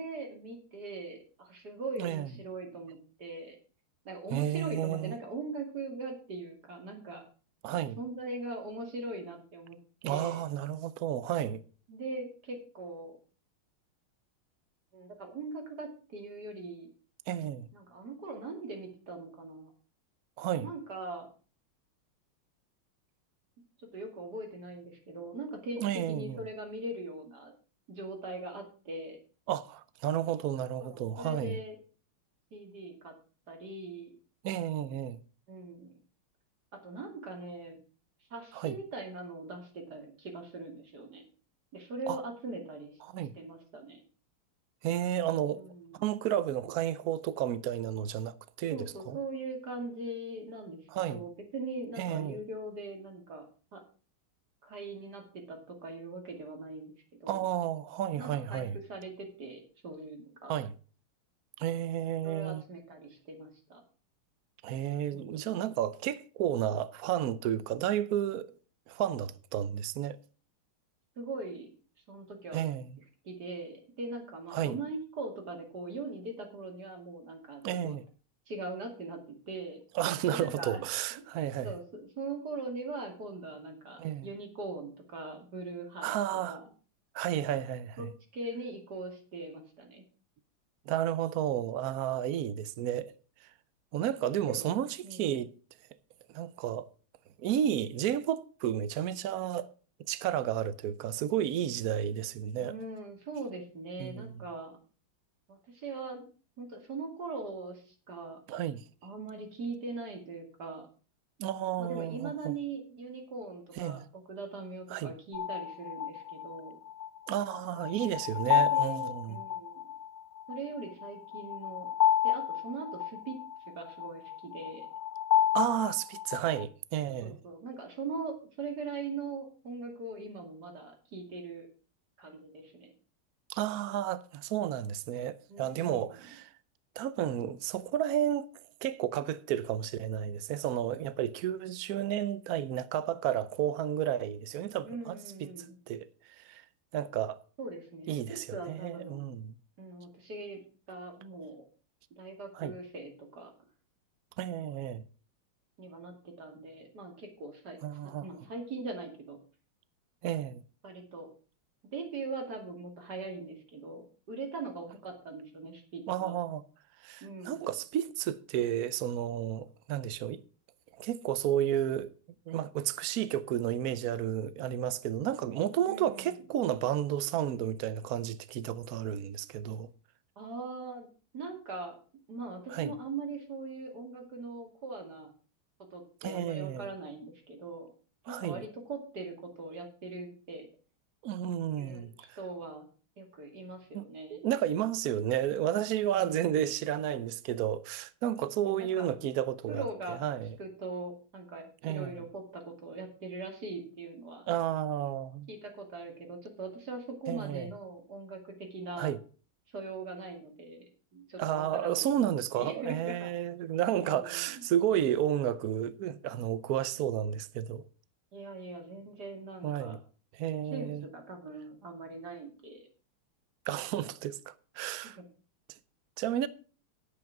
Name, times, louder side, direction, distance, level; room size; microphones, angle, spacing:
voice 1, 0.0-3.6 4.0-7.2 8.0-9.8 10.0-10.4 11.9-13.2 14.9-16.9 17.7-19.7 20.6-21.3 23.9-27.5 27.9-29.2 30.8-31.8 32.5-33.1 33.5-34.1 35.5-35.9 36.7-37.8 38.3-41.2 41.7-42.9 43.3-44.0 45.5-46.0 48.7-50.8 51.1-53.8 54.6-57.4 58.2-60.5 62.2-63.8 65.1-65.5 71.2-71.7 72.1-72.6 73.2-78.0 78.5-79.8 80.3-80.8 81.6-81.8 82.2-86.1 86.5-86.7 88.0-88.1 88.3-90.0 94.5-94.7 95.0-95.4 102.6-104.7 105.5-106.2 106.6-108.4 109.0-110.9 111.8-116.8 118.4-119.9 120.5-121.9 122.2-123.4 123.7-124.9 127.2-131.7 132.2-132.9 135.5-136.2 144.8-145.8 147.6-149.2 149.8-151.6 152.2-153.5 155.8-157.8 158.2-159.4 160.8-161.3 161.9-166.3 167.2-167.7 175.9-176.4 180.4-182.0 182.3-185.3 185.9-187.9 188.3-190.7 191.8-192.9 193.2-194.4 195.8-196.4 198.6-199.1 199.7-200.2 200.6-204.5 205.5-209.1 209.7-212.2 212.6-213.3 213.9-214.6 218.3-220.0 220.7-222.9 225.0-225.2, right 3 dB, 45° right, 2.9 m, -41 dB
voice 2, 2.0-2.3 4.3-5.1 7.6-8.0 10.0-11.6 17.3-17.7 20.4-20.7 25.8-26.4 29.5-31.6 34.4-35.2 38.5-38.8 42.1-42.2 43.1-43.3 44.8-45.6 46.0-49.2 50.9-51.2 52.0-52.4 57.3-58.8 60.5-60.7 61.6-62.6 64.6-68.5 68.9-70.2 72.5-73.0 74.5-74.8 77.6-78.0 79.9-81.7 84.0-84.3 86.0-86.6 87.1-88.1 90.9-93.1 93.9-95.5 96.3-96.9 97.4-99.7 100.1-102.7 104.0-104.4 108.5-108.8 111.4-112.5 113.8-114.0 114.9-115.1 117.3-119.4 125.5-127.4 133.5-136.5 137.0-138.5 138.8-145.5 145.9-146.1 146.4-146.6 146.9-147.4 148.1-149.5 152.5-152.7 154.4-155.0 157.8-158.3 160.2-160.6 166.1-166.6 167.0-170.4 171.0-172.1 172.5-179.9 182.7-182.9 186.2-186.9 188.3-188.6 191.2-192.1 193.9-199.9 200.2-200.6 201.8-202.1 204.5-205.5 207.3-207.7 209.0-209.2 211.4-217.8 219.6-220.0 220.3-221.0 223.7-225.2 226.2-226.5, right 11 dB, 85° right, 0.8 m, -32 dB
sound 1, 115.3-126.6, left 10 dB, 75° left, 1.8 m, -31 dB
9.9 x 8.5 x 5.9 m
omnidirectional pair, 2.4 m